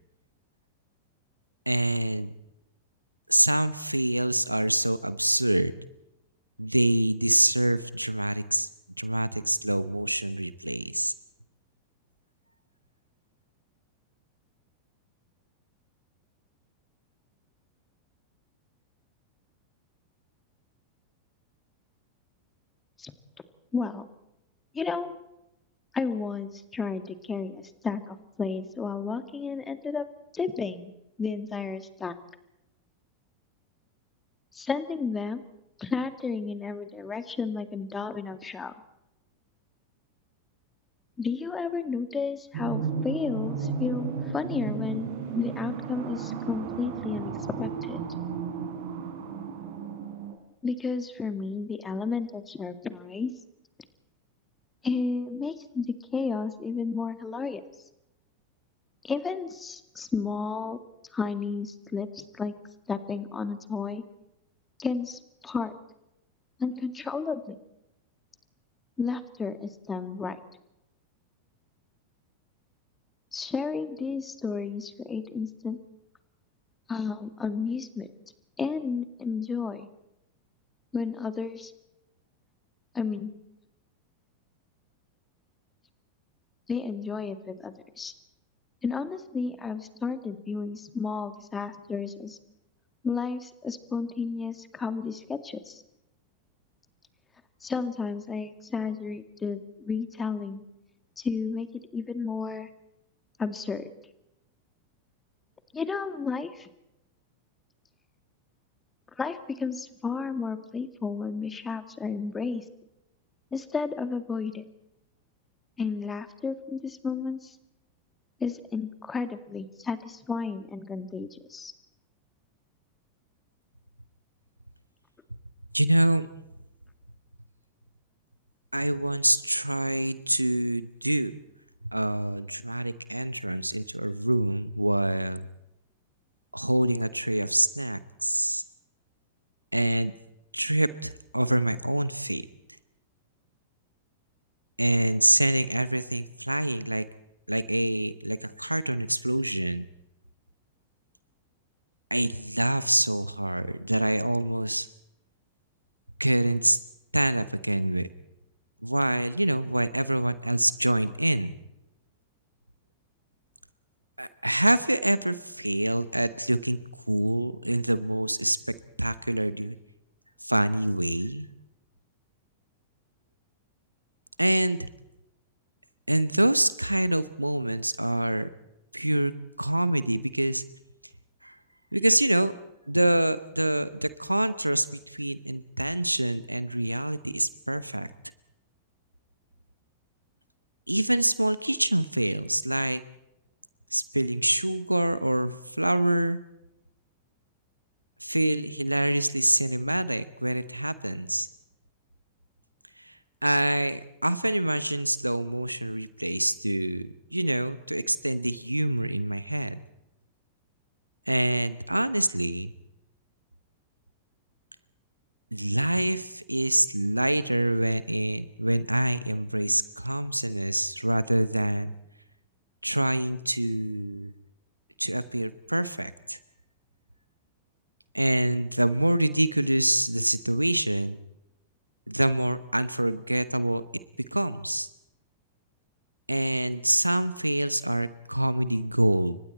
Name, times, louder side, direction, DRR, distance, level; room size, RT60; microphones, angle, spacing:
voice 1, 1.7-2.3 3.3-5.8 6.6-8.7 9.0-11.1 125.7-126.3 128.7-131.3 131.8-135.5 136.5-138.6 139.7-140.1 140.5-142.4 144.8-147.1 147.5-149.9 152.1-154.9 156.2-156.8 157.1-158.1 158.8-161.5 164.2-166.8 167.1-168.6 169.0-169.8 170.4-171.5 174.4-174.9 176.1-178.5 178.9-179.3 179.6-180.6 181.4-181.6 181.9-182.5 182.9-188.1 190.9-193.0 193.9-196.4 198.2-201.5 203.0-203.1 203.4-209.8 211.3-212.7 215.5-221.9 222.8-224.3 225.0-226.4 228.1-231.2 232.1-233.8 234.3-234.9 236.3-239.4, right 1 dB, 85° right, 16 dB, 1.0 m, -26 dB
voice 2, 23.7-24.1 24.7-25.1 25.9-30.0 30.3-30.9 31.2-32.1 34.5-35.4 35.8-38.7 41.2-48.0 50.6-53.3 54.8-55.9 56.1-57.6 59.0-60.8 61.1-62.5 62.9-64.0 64.8-65.7 66.6-67.6 69.0-70.4 73.3-75.8 76.9-78.1 78.6-79.9 80.9-81.7 82.9-83.3 86.7-88.1 88.8-92.4 93.0-95.8 97.6-100.6 101.2-101.7 101.9-102.7 103.4-103.9 105.7-106.7 109.2-112.6 113.5-114.6 115.8-117.6 118.4-121.7, left 5 dB, 15° left, 10 dB, 2.1 m, -32 dB
sound 1, 42.5-50.3, right 6 dB, 50° right, 5.6 m, -34 dB
30.0 x 24.5 x 4.4 m, 0.88 s
figure-of-eight pair, 90°, 0 cm